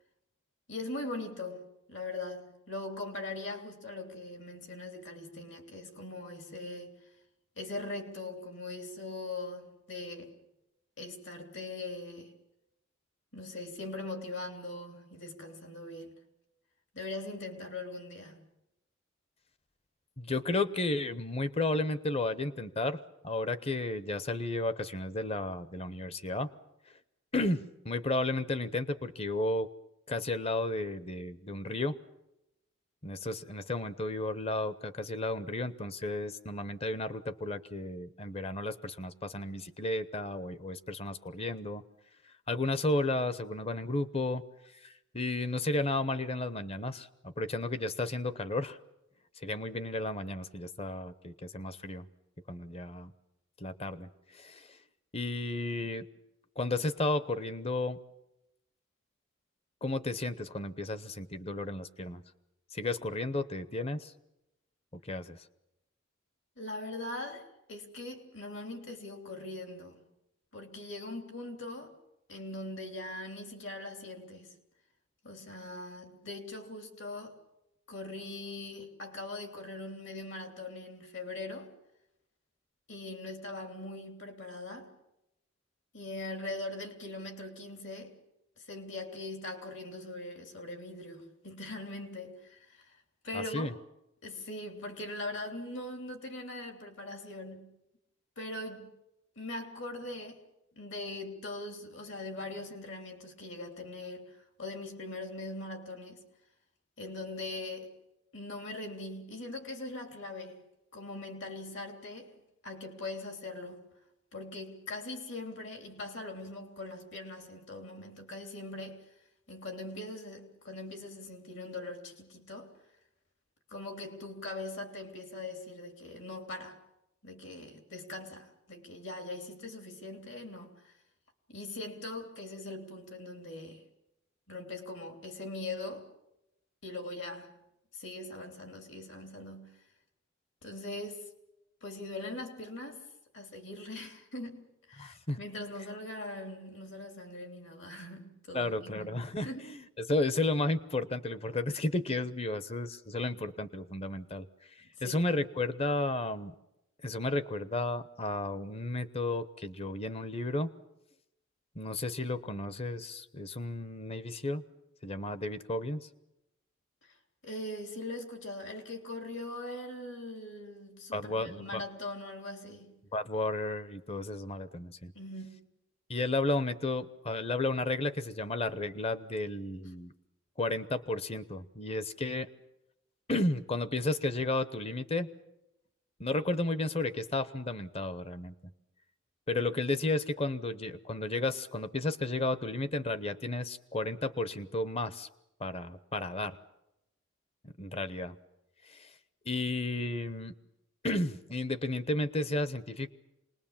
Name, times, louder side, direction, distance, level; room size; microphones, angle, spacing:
voice 1, 0.7-6.9 7.6-10.3 11.0-12.3 13.3-16.2 16.9-18.5 66.6-70.1 70.5-71.9 72.3-74.6 75.2-77.4 77.9-81.7 82.9-85.0 85.9-88.2 88.6-93.0 93.2-93.7 94.2-97.7 98.4-98.9 99.4-100.4 100.7-106.2 107.0-107.9 108.3-110.6 110.9-112.3 112.6-113.9 114.3-119.0 119.5-122.7 123.7-126.9 127.2-130.9 131.5-133.8 134.5-136.1 136.8-137.6 137.9-139.7 140.6-141.2 141.8-143.1 143.3-149.1 149.4-149.7 155.0-155.2 167.0-167.1 167.4-172.9 175.1-175.6, left 2 dB, 65° left, 3.2 m, -41 dB
voice 2, 20.2-26.5 27.3-29.7 30.1-32.0 33.0-41.8 42.5-44.4 44.8-48.8 49.4-52.1 52.5-53.1 53.6-54.8 55.1-56.1 56.6-58.0 59.8-62.2 62.7-64.1 65.0-65.5 93.3-93.7 145.0-145.4 148.5-154.5 154.8-156.5 157.0-160.7 161.8-164.6 165.0-166.1 171.1-171.8 173.1-175.1 176.1-180.1 180.6-182.5 183.3-185.3 186.2-188.5 189.5-195.3 195.6-196.6 197.6-198.4 198.8-199.1 199.4-200.5 201.0-203.1, left 2 dB, 30° left, 0.9 m, -33 dB
26.5 x 20.5 x 7.3 m
head